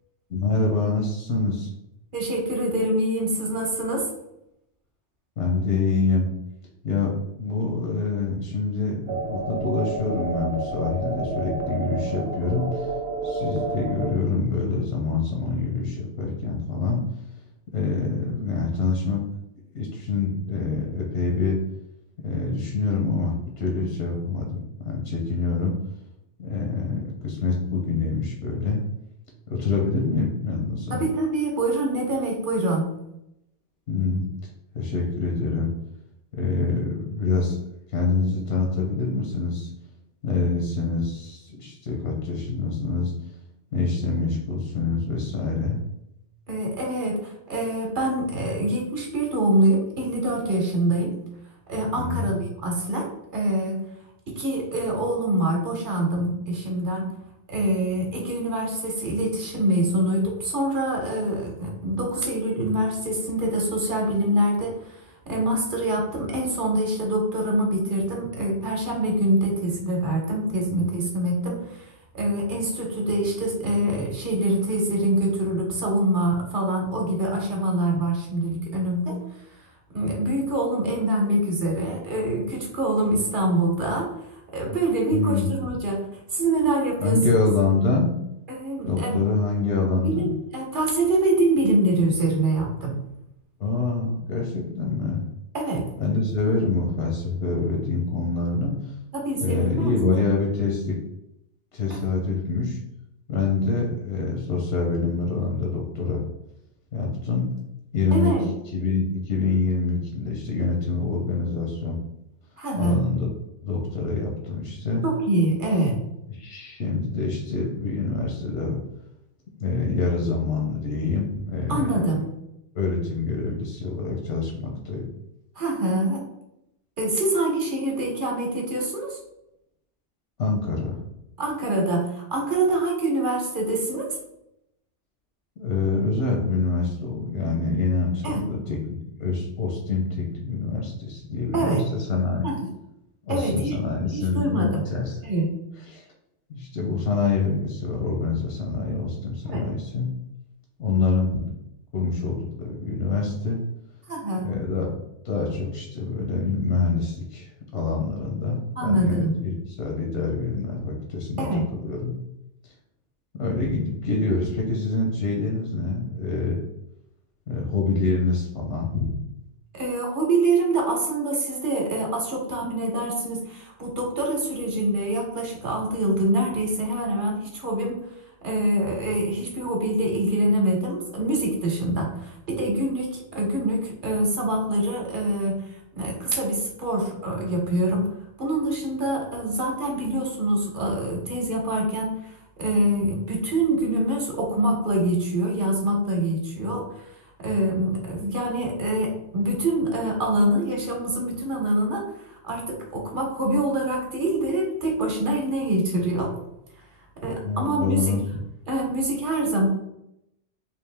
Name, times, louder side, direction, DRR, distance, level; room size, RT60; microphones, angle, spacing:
voice 1, 0.3-1.7 5.4-6.3 6.8-12.9 13.2-17.0 17.7-19.2 19.7-21.6 22.2-25.7 26.4-28.8 29.5-31.0 33.9-34.3 34.7-35.7 36.3-37.6 37.9-39.7 40.2-43.1 43.7-45.8 52.0-52.4 85.1-85.5 87.0-88.1 88.9-90.3 93.6-95.3 96.0-98.9 99.4-101.0 101.7-102.8 103.3-106.2 106.9-107.5 107.9-108.3 108.7-112.0 112.8-113.3 113.6-115.0 116.3-118.8 119.6-122.1 122.7-125.1 130.4-131.0 135.6-142.5 143.2-145.2 145.9-146.0 146.5-150.1 150.8-151.4 151.9-153.6 154.4-154.9 155.2-159.5 159.8-161.5 161.7-162.1 163.3-166.6 167.5-169.1 207.4-208.2, left 4 dB, 80° left, 0 dB, 1.0 m, -26 dB
voice 2, 2.1-4.1 30.9-32.9 46.5-51.1 51.7-53.8 54.3-57.1 57.5-71.9 72.1-79.2 79.9-84.1 84.5-87.2 88.5-89.2 90.0-93.0 95.5-95.9 99.1-100.2 108.1-108.5 112.6-113.0 115.0-115.9 121.7-122.3 125.6-126.2 127.0-129.2 131.4-134.1 138.2-138.4 141.5-141.8 142.4-142.6 143.3-143.7 144.1-144.8 145.2-145.5 149.4-149.7 154.1-154.5 158.8-159.3 161.4-161.6 169.7-178.0 178.4-185.6 186.0-188.1 188.4-197.1 197.4-206.3 207.2-208.1 208.7-209.7, right 1 dB, 50° right, 0 dB, 1.1 m, -25 dB
sound 1, 9.1-14.1, right 3 dB, 75° right, 0.9 m, -30 dB
3.6 x 2.6 x 3.3 m, 0.82 s
omnidirectional pair, 1.2 m